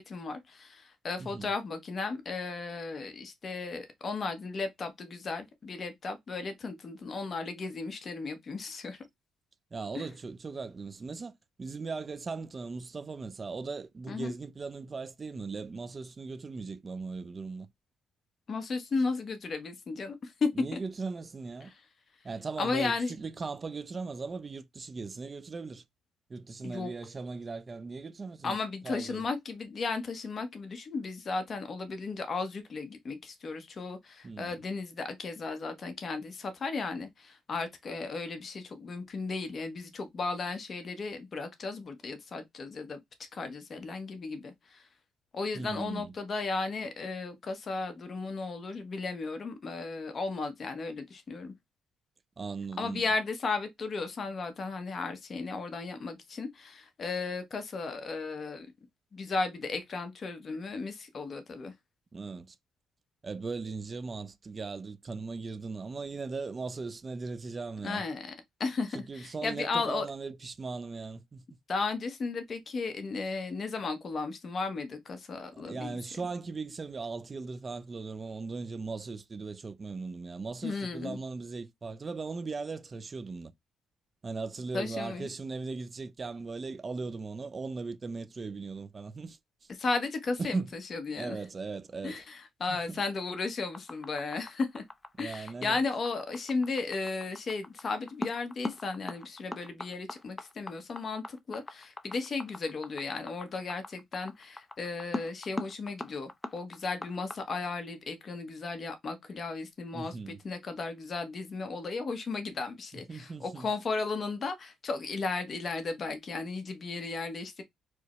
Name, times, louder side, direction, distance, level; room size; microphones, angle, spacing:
voice 1, 0.0-9.0 9.9-10.1 14.1-14.3 18.5-20.8 21.6-21.7 22.6-23.1 26.6-26.9 28.4-43.0 43.3-44.8 45.3-51.5 52.8-58.7 59.1-61.7 67.8-68.3 68.6-70.1 71.7-76.0 80.6-81.2 84.7-85.3 89.7-91.4 92.0-94.8 95.2-117.6, left 4 dB, 45° left, 0.9 m, -35 dB
voice 2, 1.2-1.6 9.7-17.7 20.5-21.7 22.2-25.8 26.3-28.6 28.8-29.3 34.2-34.6 45.5-46.2 52.4-53.1 62.1-62.6 63.2-68.0 68.9-71.4 75.5-83.5 84.2-89.4 90.4-90.8 91.1-92.2 92.7-93.0 95.2-95.8 109.9-110.4 112.9-113.8, right 4 dB, 35° right, 0.5 m, -38 dB
sound 1, 93.7-107.4, left 2 dB, 20° left, 0.5 m, -40 dB
4.7 x 2.1 x 3.0 m
cardioid pair, 80°, 0 cm